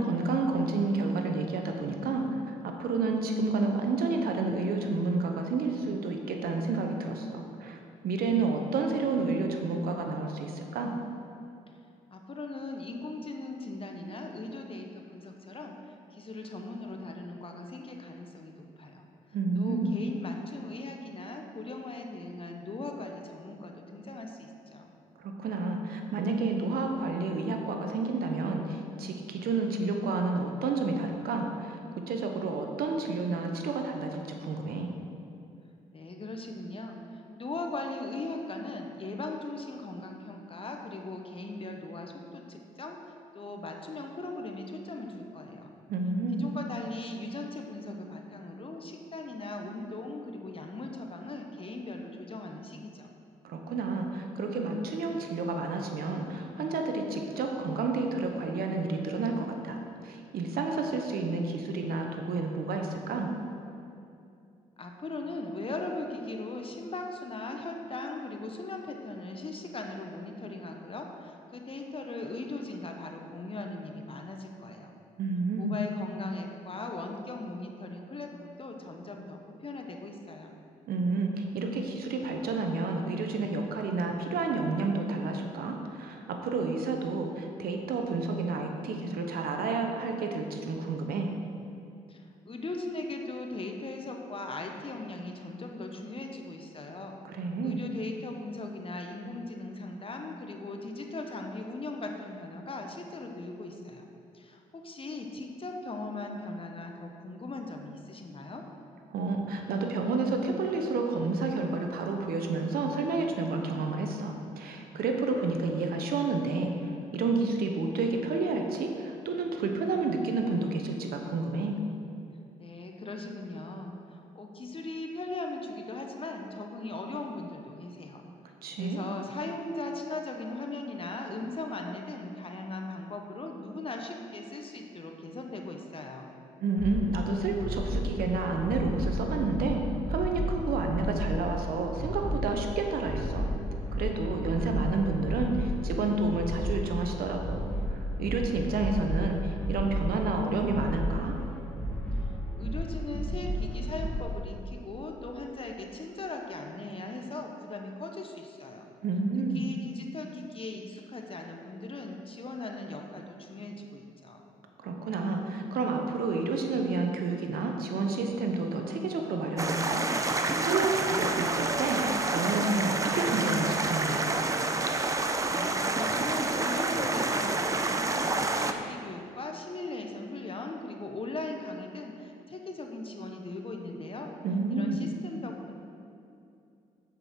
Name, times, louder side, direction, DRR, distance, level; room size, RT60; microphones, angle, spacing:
voice 1, 0.0-7.8 8.0-10.9 19.3-19.9 25.2-31.8 32.1-34.9 45.9-46.5 53.4-59.8 60.0-63.3 75.2-75.8 80.9-91.3 97.2-97.8 109.1-121.8 128.6-129.0 136.6-139.8 140.1-143.5 143.9-151.3 159.0-159.7 164.8-174.2 184.4-185.0, right 3 dB, 75° right, 4 dB, 0.9 m, -30 dB
voice 2, 12.1-19.1 19.6-24.9 35.9-45.7 46.4-53.1 64.8-74.9 75.6-80.6 92.1-97.2 97.6-104.1 104.3-108.6 122.6-136.3 152.6-158.9 159.5-164.4 175.5-184.3 184.7-185.7, left 2 dB, 35° left, 3 dB, 1.1 m, -39 dB
sound 1, 136.8-154.2, equal, 10° left, 1.5 m, -33 dB
sound 2, 169.6-178.7, right 2 dB, 20° right, 0.6 m, -28 dB
6.7 x 5.4 x 6.3 m, 2.6 s
supercardioid pair, 55°, 16 cm